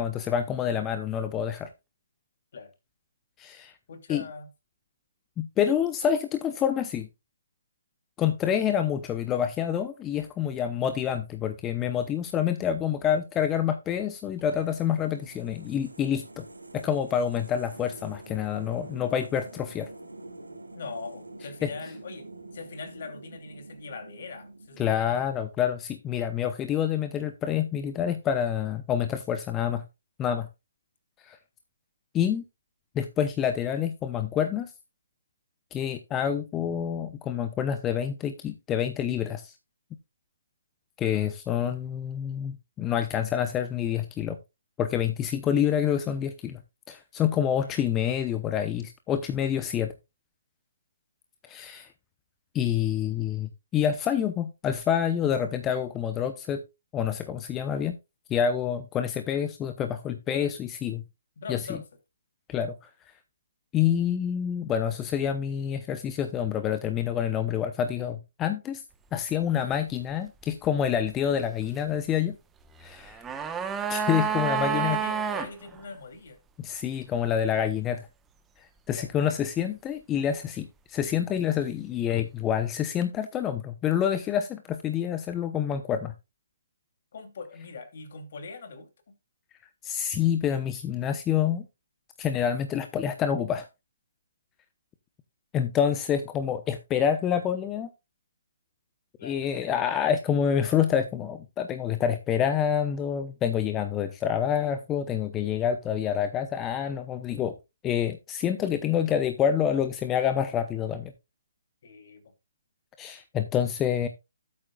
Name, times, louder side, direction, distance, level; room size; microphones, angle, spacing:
voice 1, 0.0-1.7 3.4-3.7 4.1-4.2 5.4-7.1 8.2-16.4 16.7-19.9 21.6-21.7 24.8-29.8 30.2-30.5 31.2-31.4 32.1-32.4 32.9-34.7 35.7-39.5 41.0-44.4 44.8-46.6 46.9-49.9 51.5-51.9 52.5-56.6 56.9-58.0 58.3-61.0 61.5-61.6 62.5-62.7 63.7-68.8 69.1-72.4 72.8-73.2 73.9-75.0 76.6-78.1 78.9-86.1 89.8-91.7 92.2-93.7 95.5-97.9 99.2-107.6 107.8-111.1 113.0-114.1, left 9 dB, 20° left, 0.8 m, -27 dB
voice 2, 3.9-4.5 20.7-22.3 22.5-25.2 47.6-47.8 61.4-61.8 74.4-76.4 78.9-79.1 87.1-89.1 99.2-99.4 111.8-112.3, left 4 dB, 55° left, 3.0 m, -41 dB
sound 1, 14.4-25.5, right 2 dB, 90° right, 2.7 m, -46 dB
sound 2, 72.9-75.5 75.8-75.9, right 7 dB, 10° right, 1.0 m, -29 dB
12.5 x 8.6 x 2.4 m
figure-of-eight pair, 135°, 0 cm